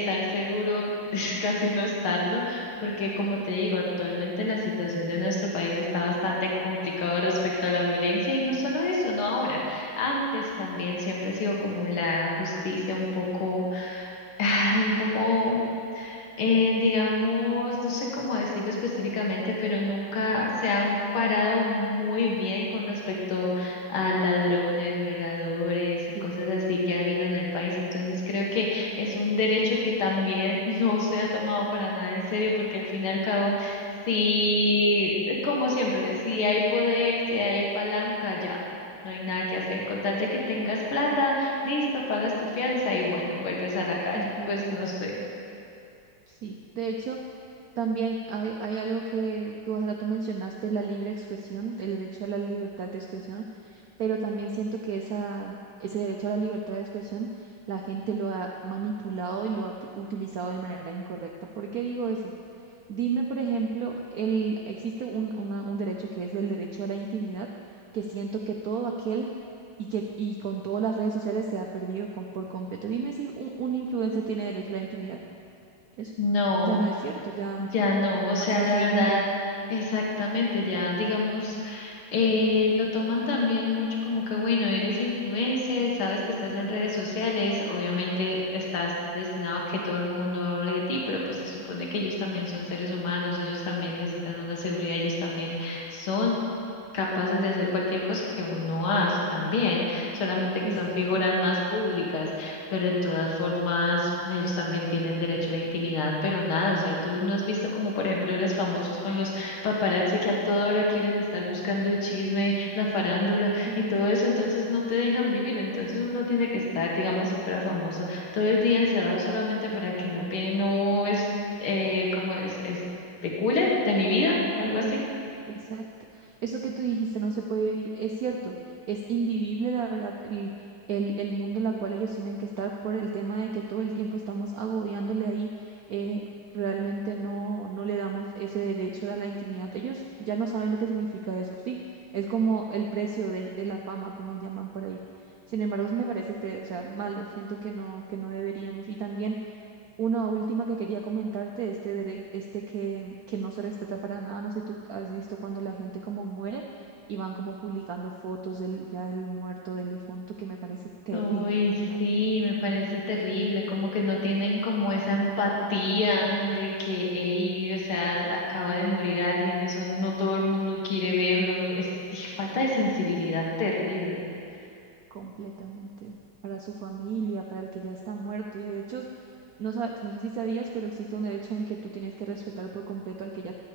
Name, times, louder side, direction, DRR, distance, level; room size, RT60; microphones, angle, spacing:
voice 1, 0.0-14.1 14.4-15.6 16.0-33.8 34.1-38.6 39.0-44.2 44.5-45.2 76.2-76.8 77.6-79.2 79.7-96.4 96.9-121.3 121.6-122.8 123.2-125.0 161.1-174.2, left 2 dB, 90° left, -2 dB, 2.1 m, -27 dB
voice 2, 44.1-44.8 46.3-47.2 47.8-61.3 61.5-62.3 62.9-67.5 67.9-69.3 69.8-75.2 76.0-76.1 76.6-77.7 78.4-79.2 100.6-101.2 113.7-113.9 124.8-125.0 125.5-125.8 126.1-130.5 130.9-136.3 136.5-145.0 145.5-149.5 150.0-162.0 175.1-176.2 176.4-179.1 179.6-183.5, right 5 dB, 80° right, 2 dB, 0.8 m, -32 dB
10.5 x 7.7 x 4.9 m, 2.6 s
omnidirectional pair, 2.3 m